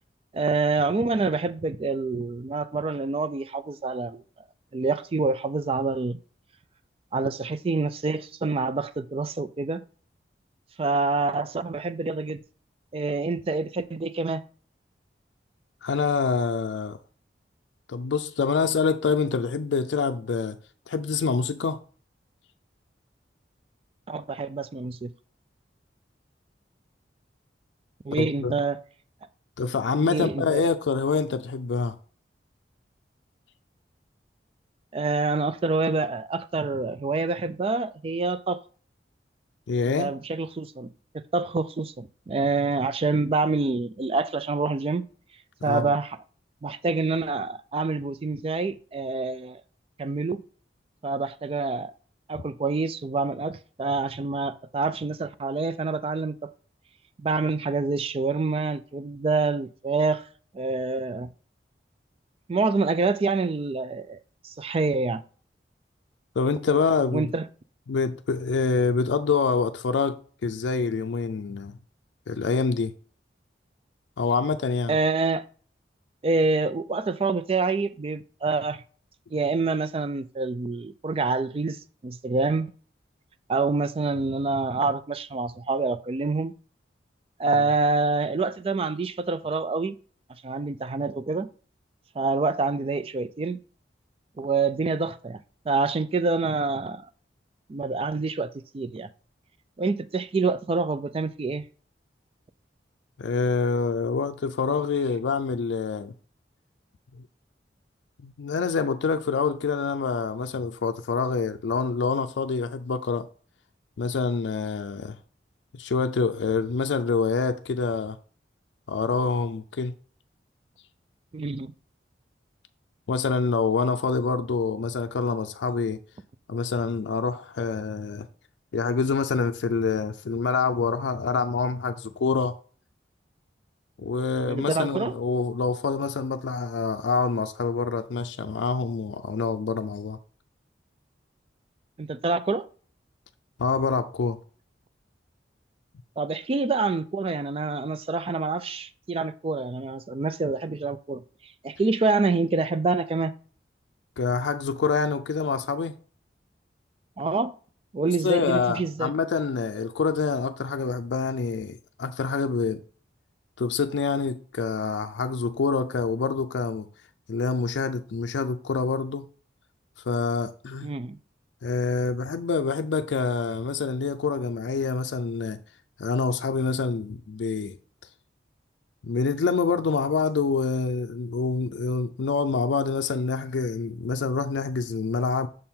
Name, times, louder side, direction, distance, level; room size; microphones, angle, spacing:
voice 1, 0.3-4.2 4.7-6.2 7.1-9.8 10.8-12.4 12.9-14.4 24.1-25.1 28.0-28.8 30.0-30.7 34.9-38.6 39.9-45.1 45.6-46.2 46.6-49.6 50.0-50.4 51.0-51.9 52.3-56.5 57.2-60.3 60.5-61.3 62.5-64.2 64.4-65.2 67.1-67.4 74.9-75.5 76.2-78.8 79.3-82.7 83.5-86.5 87.4-90.0 90.4-91.5 92.2-93.6 94.4-95.4 95.7-97.1 97.7-99.1 99.8-101.6 121.3-121.7 134.5-135.1 142.0-142.7 146.2-153.3 157.2-157.5 157.9-159.1 170.8-171.2, right 3 dB, 30° right, 0.3 m, -26 dB
voice 2, 15.8-17.0 17.9-20.6 20.9-21.8 28.2-28.5 29.6-32.0 39.7-40.1 45.7-45.9 66.4-67.3 67.9-71.7 72.3-72.9 74.2-75.0 103.2-106.1 108.2-113.3 114.0-115.2 115.7-118.2 118.9-119.9 123.1-126.0 126.5-128.3 128.7-132.5 134.0-140.2 143.6-144.4 154.2-156.0 158.1-162.8 163.6-166.9 167.3-169.3 170.0-170.9 171.6-175.6 176.0-177.8 179.0-185.5, left 5 dB, 85° left, 0.4 m, -26 dB
6.5 x 3.6 x 4.4 m
head